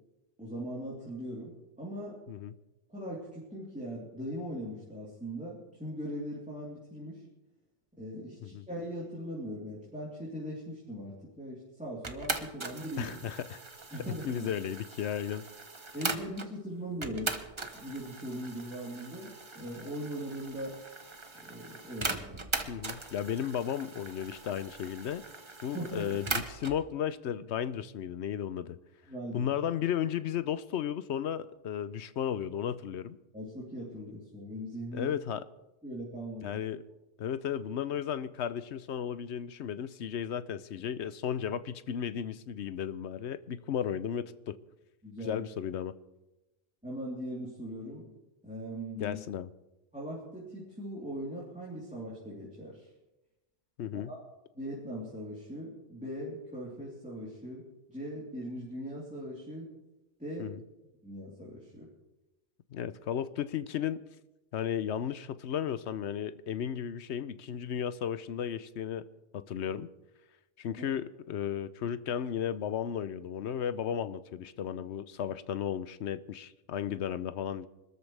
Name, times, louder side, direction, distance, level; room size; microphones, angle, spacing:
voice 1, 0.4-2.2 2.9-7.2 8.0-13.2 13.9-14.5 15.9-17.3 17.7-20.7 21.3-22.4 25.7-26.4 29.1-29.5 33.3-35.1 35.8-36.6 45.0-45.5 46.8-48.1 48.4-49.2 49.9-52.9 53.9-54.2 54.5-59.7 60.2-60.5 61.0-61.9 70.8-70.9, equal, 5° right, 3.5 m, -40 dB
sound 1, 12.0-16.5 17.0-26.8, right 3 dB, 25° right, 1.0 m, -40 dB
voice 2, 13.0-13.6 14.1-15.4 22.7-25.2 25.6-28.8 29.3-33.2 34.9-35.4 36.4-36.8 37.2-44.6 45.3-45.9 49.0-49.5 53.8-54.1 60.4-60.6 62.7-64.0 64.5-69.1 69.3-69.9 70.6-77.7, left 9 dB, 90° left, 1.0 m, -34 dB
25.5 x 13.5 x 3.4 m
omnidirectional pair, 1.1 m